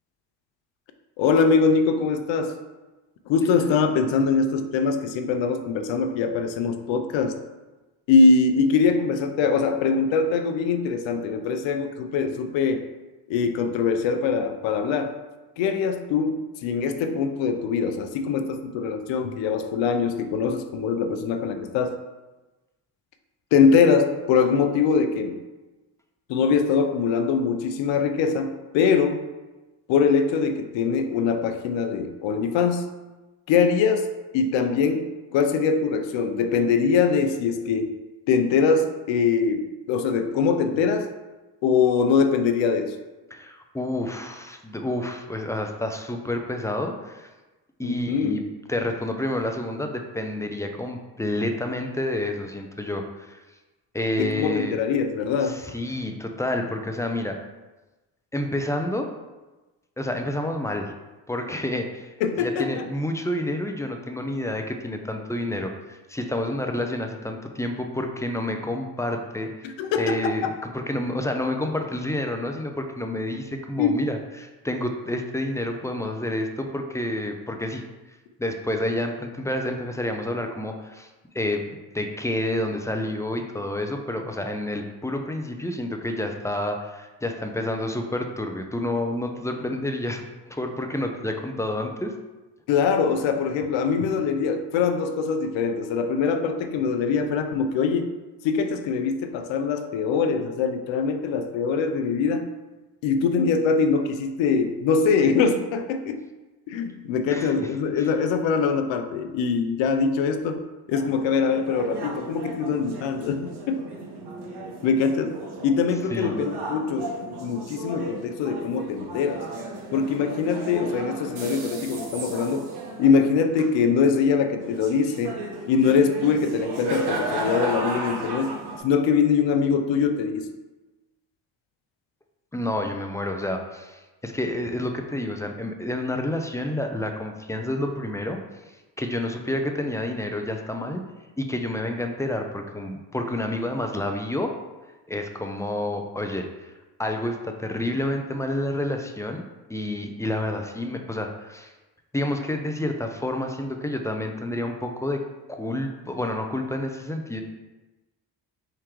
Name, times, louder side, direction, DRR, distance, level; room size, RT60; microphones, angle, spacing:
voice 1, 1.2-2.5 3.3-7.3 8.1-12.8 13.3-15.1 15.6-22.0 23.5-25.4 26.3-29.2 29.9-32.9 33.5-34.1 34.3-37.9 38.3-41.1 41.6-43.0 47.8-48.4 54.2-55.6 62.2-62.8 69.6-70.5 73.8-74.0 92.7-98.1 98.4-102.5 103.0-106.2 106.7-110.6 110.9-113.8 114.8-115.4 115.6-119.4 119.9-122.7 123.0-125.4 125.7-128.5 128.8-130.5, left 5 dB, 75° left, 8 dB, 0.6 m, -23 dB
voice 2, 43.3-47.3 47.8-48.4 48.7-53.4 53.9-54.8 55.4-57.4 58.3-59.1 60.0-60.9 61.3-62.1 62.4-77.8 78.4-81.1 81.3-81.7 81.9-90.2 90.5-92.1 107.3-107.7 108.0-108.1 116.1-116.4 132.5-138.4 139.0-141.0 141.4-144.5 145.1-146.7 147.0-149.4 149.7-151.7 152.1-155.2 155.5-157.4, left 1 dB, 5° left, 4 dB, 0.5 m, -29 dB
sound 1, 110.9-128.8, right 2 dB, 55° right, 1.2 m, -35 dB
4.4 x 3.7 x 3.0 m, 1.1 s
supercardioid pair, 60°, 46 cm